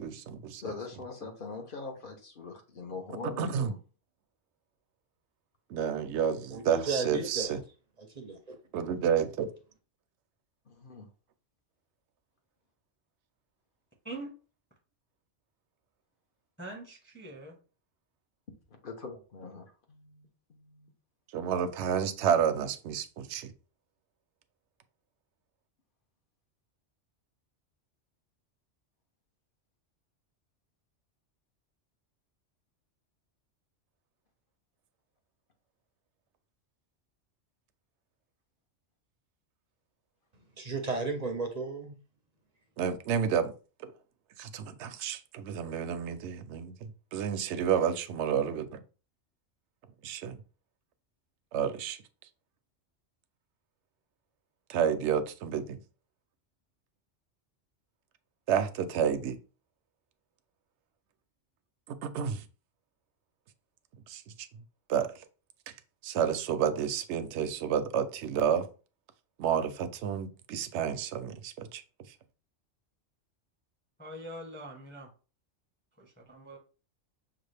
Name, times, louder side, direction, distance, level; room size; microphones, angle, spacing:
voice 1, 0.0-0.6 3.2-3.7 5.7-7.6 8.7-9.5 21.3-23.5 42.8-43.5 44.4-48.8 50.0-50.4 51.5-52.0 54.7-55.8 58.5-59.4 61.9-62.4 64.1-64.5 64.9-65.2 65.7-65.8 66.0-68.7 69.4-71.8, right 8 dB, 75° right, 0.9 m, -30 dB
voice 2, 0.6-3.7 10.7-11.1 18.8-20.9, left 4 dB, 50° left, 1.0 m, -42 dB
voice 3, 6.5-7.5 8.2-8.6 40.6-42.0, right 3 dB, 45° right, 0.6 m, -34 dB
voice 4, 16.6-17.6 74.0-75.1 76.0-76.6, right 1 dB, 10° left, 0.9 m, -43 dB
5.9 x 2.4 x 3.3 m
omnidirectional pair, 1.2 m